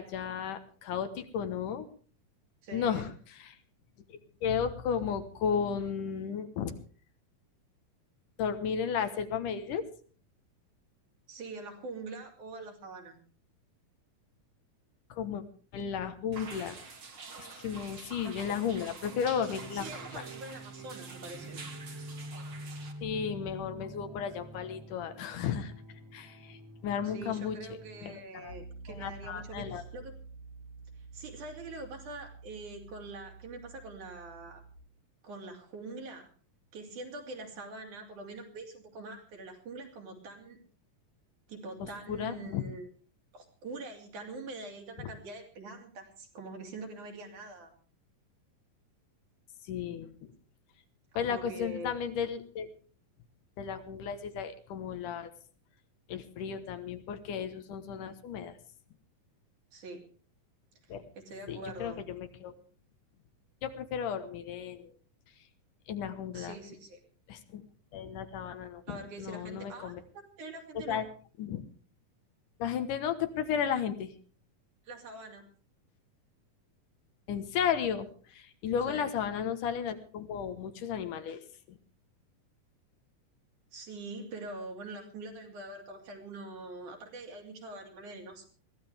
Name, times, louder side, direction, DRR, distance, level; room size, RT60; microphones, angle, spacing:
voice 1, 0.0-1.9 2.7-3.6 4.4-6.7 8.4-9.9 15.1-15.4 15.7-16.8 17.4-19.9 20.1-20.2 23.0-25.7 26.1-27.6 28.0-28.5 28.9-29.8 41.8-42.6 45.0-45.1 49.7-50.1 51.2-52.7 53.6-55.3 56.1-58.6 60.9-61.0 61.5-62.5 63.6-64.9 65.9-66.6 67.3-67.6 67.9-70.0 70.7-71.1 71.4-71.6 72.6-74.1 77.3-81.4 81.7-81.8, left 7 dB, 75° left, 9 dB, 2.7 m, -34 dB
voice 2, 2.6-3.1 11.3-13.2 18.2-18.6 19.7-21.6 27.0-30.2 31.0-34.6 35.2-36.3 36.7-40.6 41.5-42.9 43.3-47.7 51.1-52.0 59.7-60.0 60.8-62.0 66.3-67.0 68.9-71.0 74.8-75.5 78.9-79.1 83.7-88.5, right 2 dB, 65° right, 2 dB, 4.3 m, -44 dB
sound 1, 16.3-22.9, right 4 dB, 40° right, 2.1 m, -47 dB
sound 2, 19.0-28.2, equal, 10° right, 1.2 m, -47 dB
Piano, 28.5-34.8, right 4 dB, 45° left, 2.3 m, -49 dB
22.0 x 15.5 x 3.4 m, 0.41 s
omnidirectional pair, 3.9 m